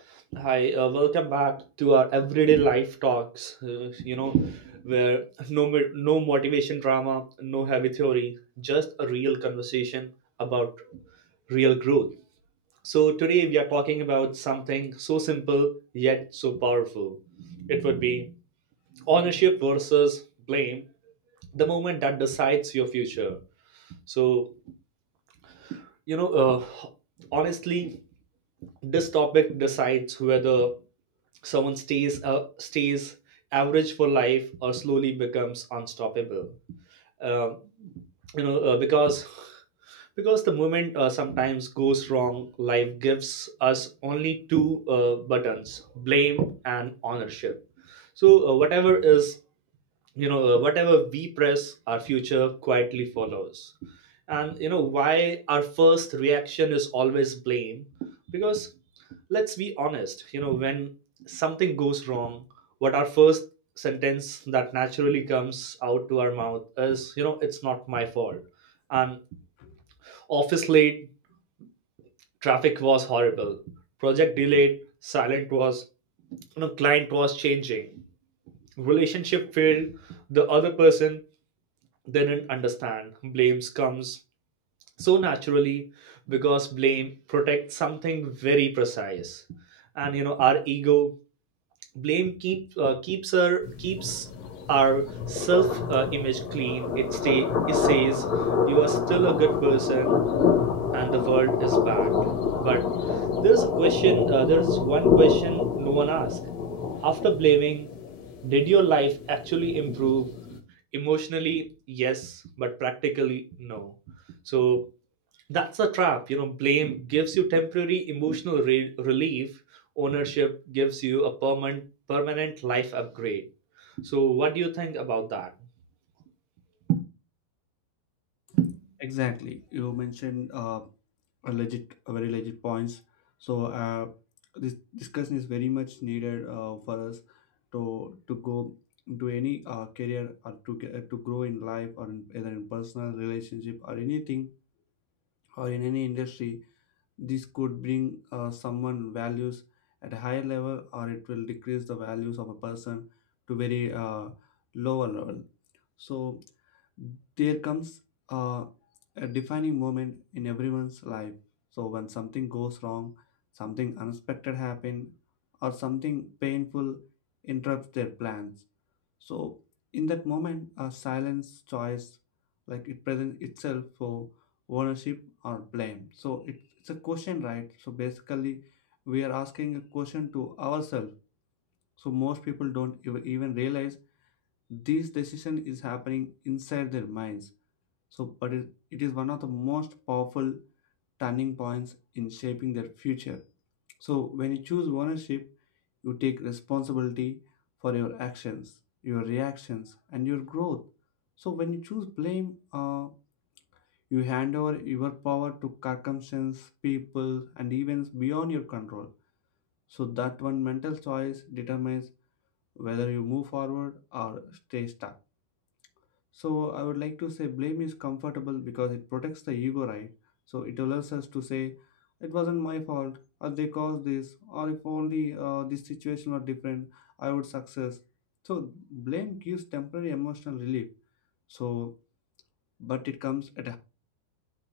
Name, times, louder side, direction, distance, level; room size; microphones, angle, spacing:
voice 1, 0.3-8.3 8.6-10.1 10.4-10.7 11.5-12.1 12.8-17.2 17.6-18.3 19.1-20.2 20.5-20.8 21.5-23.4 24.1-24.5 25.6-25.8 26.1-26.9 27.3-27.9 28.8-30.8 31.4-33.1 33.5-36.5 37.2-37.9 38.3-39.6 39.9-47.5 47.9-49.4 50.2-53.7 54.3-57.8 58.3-58.7 59.3-60.9 61.3-62.4 62.8-63.4 63.8-68.4 68.9-69.2 70.1-71.0 72.4-73.6 74.0-75.8 76.6-78.0 78.8-79.9 80.3-81.2 82.1-84.2 85.0-89.4 90.0-91.1 92.0-94.3 94.7-100.2 100.9-102.1 102.6-106.4 107.0-107.9 108.4-110.6 110.9-113.9 114.5-114.8 115.5-119.5 120.0-121.8 122.1-123.4 124.0-125.5 126.9-127.0 128.5-128.7, right 6 dB, 85° right, 3.0 m, -24 dB
sound 1, 93.6-110.6, left 6 dB, 50° left, 2.5 m, -26 dB
voice 2, 129.0-130.9 131.4-133.0 133.4-134.1 134.5-137.2 137.7-138.7 139.1-144.5 145.5-146.6 147.2-149.6 150.0-153.0 153.5-154.3 154.7-155.4 156.0-156.4 157.0-158.0 158.3-158.7 159.2-161.4 161.8-163.1 163.6-165.1 165.6-167.0 167.4-168.6 169.2-169.5 169.9-172.1 172.7-174.3 174.7-176.6 176.8-178.6 179.1-181.1 182.0-184.0 184.7-187.5 188.2-190.6 191.2-193.4 194.0-195.4 196.0-197.4 197.8-198.7 199.0-200.8 201.4-203.1 204.1-209.1 209.9-212.1 212.8-215.1 216.3-220.1 220.5-221.7 222.2-228.0 228.5-230.9 231.5-231.9 232.8-233.8, left 10 dB, 75° left, 1.9 m, -32 dB
10.5 x 4.3 x 2.8 m
omnidirectional pair, 4.6 m